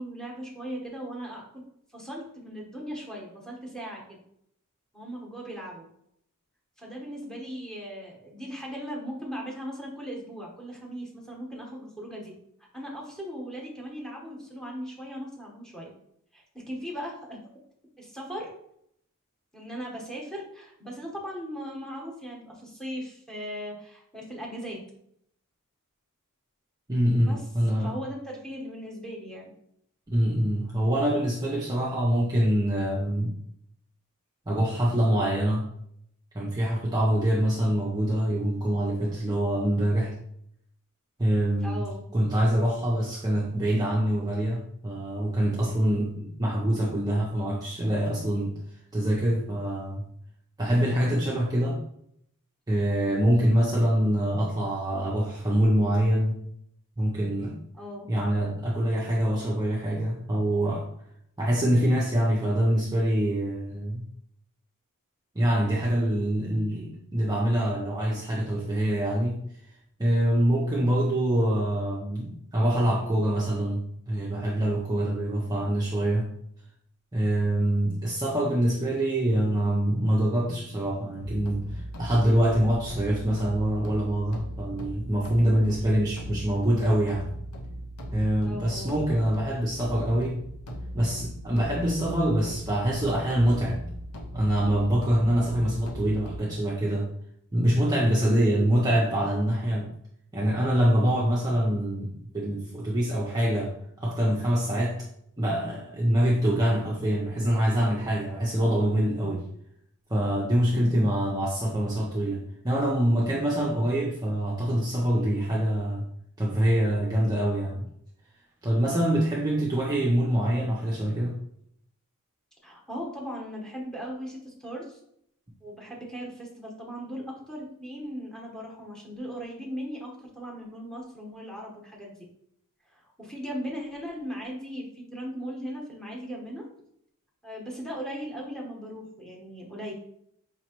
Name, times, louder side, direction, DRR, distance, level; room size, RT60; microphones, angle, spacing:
voice 1, 0.0-1.6 1.9-4.2 4.9-5.8 6.8-12.3 12.7-15.9 16.3-17.4 18.0-18.5 19.5-24.8 27.0-27.5 27.8-29.5 41.6-42.0 57.7-58.1 88.4-88.9 98.1-98.6 110.6-110.9 122.6-125.0 125.6-132.2 132.9-136.7 137.4-139.9, equal, 5° left, -2 dB, 1.1 m, -38 dB
voice 2, 26.9-27.9 30.1-33.3 34.5-35.7 36.3-40.2 41.2-41.9 42.1-48.5 48.9-50.1 50.6-51.8 52.7-56.4 57.0-57.6 58.1-60.9 61.4-64.1 65.3-69.4 70.0-76.3 77.1-87.3 88.1-90.4 90.9-93.8 94.3-97.1 97.5-99.9 100.3-105.0 105.4-109.5 110.1-116.1 116.4-117.8 118.6-121.4, right 1 dB, 15° right, -4 dB, 0.6 m, -25 dB
sound 1, 81.2-96.4, equal, 90° left, 0.7 m, -39 dB
5.1 x 3.0 x 2.9 m, 0.71 s
head